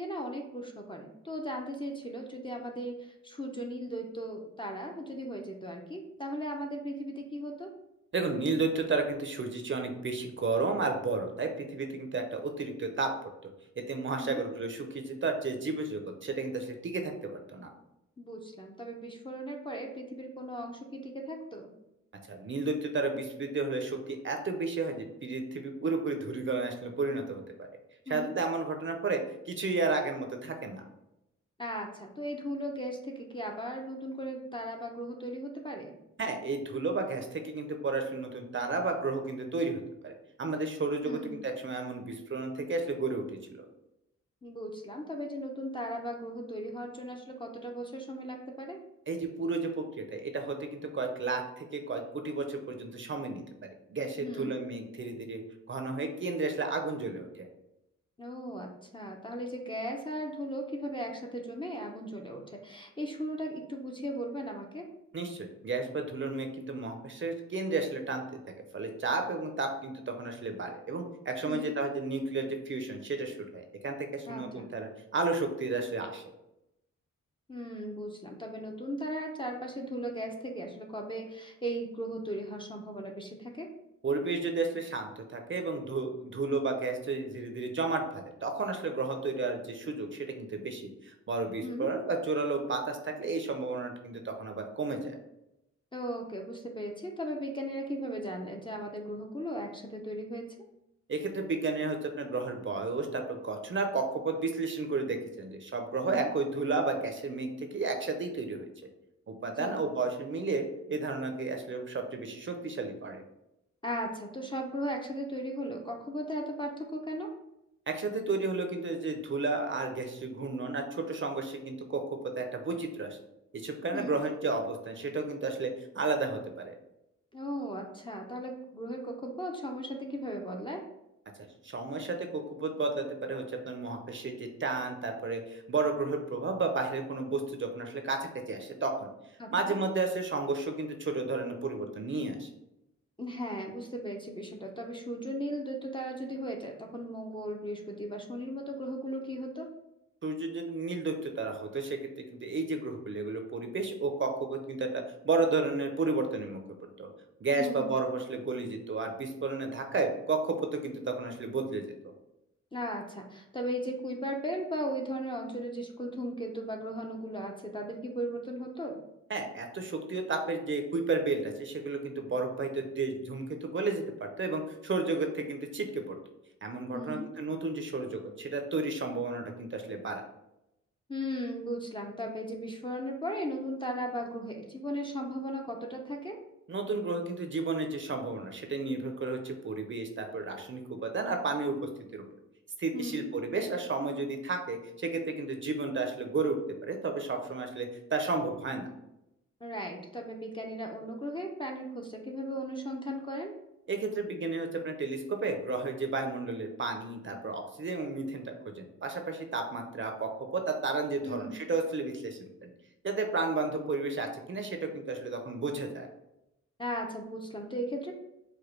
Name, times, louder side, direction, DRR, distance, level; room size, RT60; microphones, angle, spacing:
voice 1, 0.0-7.7 14.1-14.4 18.2-21.7 28.1-28.4 31.6-36.0 41.1-41.4 44.4-48.8 54.2-54.5 58.2-64.9 71.4-71.7 74.3-74.7 77.5-83.7 91.6-91.9 95.9-100.6 106.1-106.3 109.6-109.8 113.8-117.3 123.9-124.2 127.3-130.8 139.4-139.8 143.2-149.7 157.5-157.9 162.7-169.0 176.9-177.3 181.1-186.4 192.9-193.2 199.6-203.5 211.2-211.6 216.8-218.1, equal, 15° left, 2 dB, 0.5 m, -37 dB
voice 2, 8.1-13.1 13.4-13.5 13.9-17.7 22.3-27.4 28.1-30.9 36.2-43.2 43.5-43.7 49.1-53.4 53.9-55.4 55.7-57.5 65.1-68.2 68.7-76.2 84.0-95.1 101.1-108.7 109.3-113.2 117.9-122.0 122.4-123.2 123.5-126.7 131.6-138.9 139.5-142.5 150.2-152.0 152.3-156.6 157.0-157.1 157.4-162.1 169.3-176.2 176.6-180.2 186.7-191.8 192.1-192.2 192.8-196.6 196.9-198.9 203.9-212.7 213.0-216.1, right 3 dB, 40° right, 5 dB, 0.6 m, -32 dB
4.9 x 2.2 x 4.4 m, 0.86 s
wide cardioid pair, 125°, 30 cm